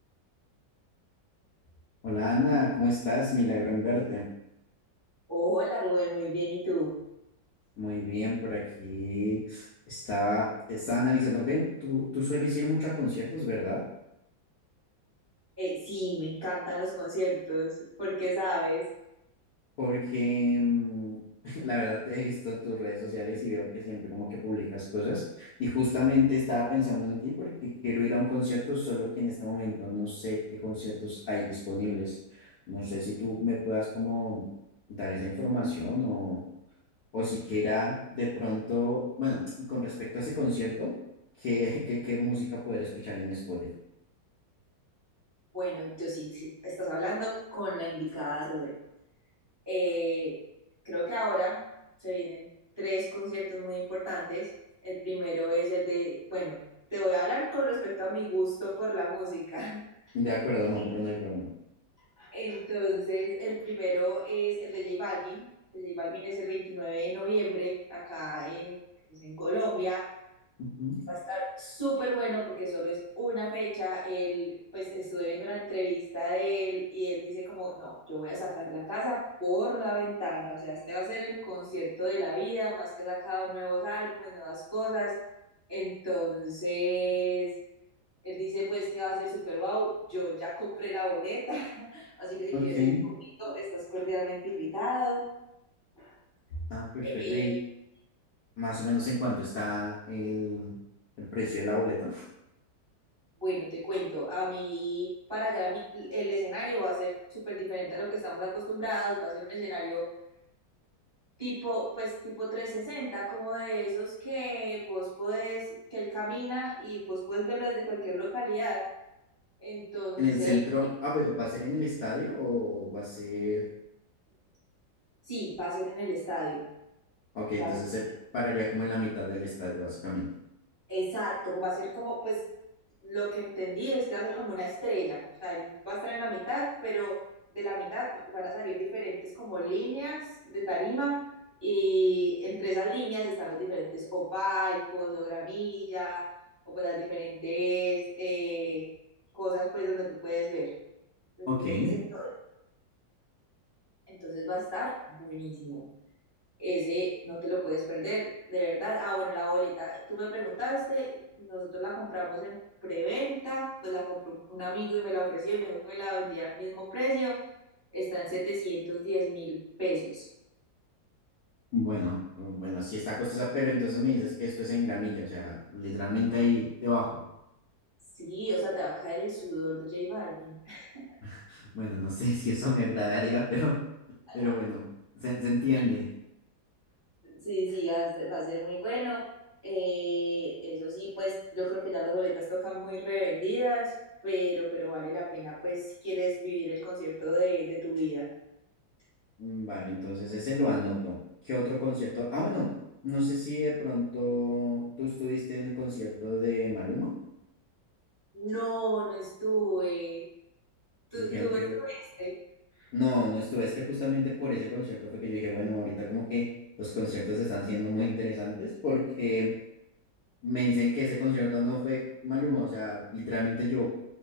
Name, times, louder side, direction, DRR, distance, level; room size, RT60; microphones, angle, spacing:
voice 1, 2.0-4.2 7.8-13.8 19.8-21.2 21.4-34.4 34.9-36.4 37.1-40.9 41.4-43.7 60.1-61.5 70.6-71.0 92.5-93.1 96.7-97.5 98.6-100.7 101.2-102.2 120.2-123.6 127.3-128.1 128.3-130.3 151.5-152.0 171.7-177.2 181.2-183.8 184.3-184.8 185.1-186.1 199.4-201.2 201.4-202.7 203.0-207.1 211.1-211.7 212.9-216.5 216.8-219.5 220.4-223.8, left 2 dB, 70° left, -7 dB, 0.8 m, -30 dB
voice 2, 5.3-6.9 15.6-17.7 18.0-18.8 45.5-48.8 49.7-50.4 50.8-51.6 52.0-52.4 52.8-54.5 54.8-56.6 56.9-59.8 62.2-65.5 65.7-68.8 69.1-70.1 71.1-85.1 85.7-87.5 88.2-93.1 93.4-95.2 96.0-96.1 97.0-97.5 103.4-110.0 111.4-118.9 119.6-120.6 125.3-126.6 127.6-127.7 130.9-132.4 133.0-137.2 137.5-141.2 141.6-146.3 146.6-148.9 149.3-150.7 151.4-152.3 154.1-155.8 156.6-162.6 162.8-167.4 167.9-170.2 178.2-181.0 184.3-184.4 187.2-189.2 189.6-193.9 194.2-198.3 208.3-210.2 211.1-212.3, right 1 dB, 20° right, -9 dB, 0.8 m, -32 dB
3.1 x 2.0 x 2.3 m, 0.85 s
omnidirectional pair, 2.0 m